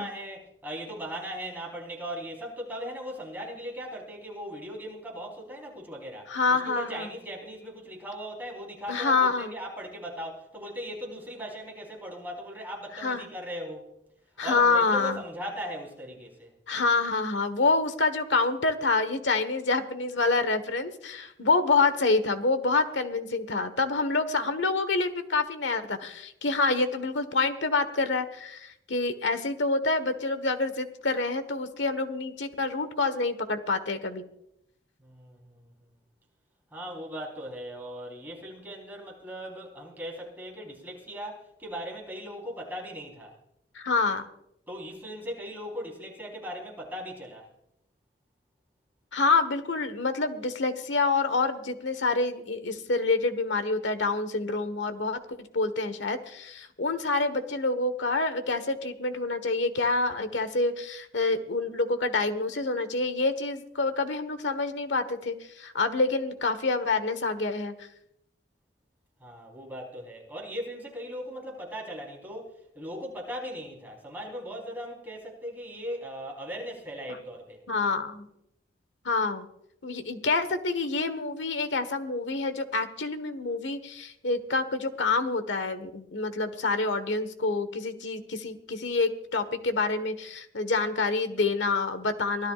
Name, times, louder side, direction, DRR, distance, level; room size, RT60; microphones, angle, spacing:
voice 1, 0.0-13.9 14.4-16.5 35.0-35.7 36.7-43.4 44.7-47.5 69.2-77.6, equal, 10° right, -2 dB, 4.1 m, -38 dB
voice 2, 6.3-7.1 8.9-9.5 13.0-13.2 14.4-15.2 16.7-34.2 43.7-44.2 49.1-67.7 77.7-78.3 79.0-79.5 79.8-92.5, left 3 dB, 90° left, 11 dB, 1.4 m, -27 dB
24.0 x 16.0 x 2.5 m, 0.80 s
head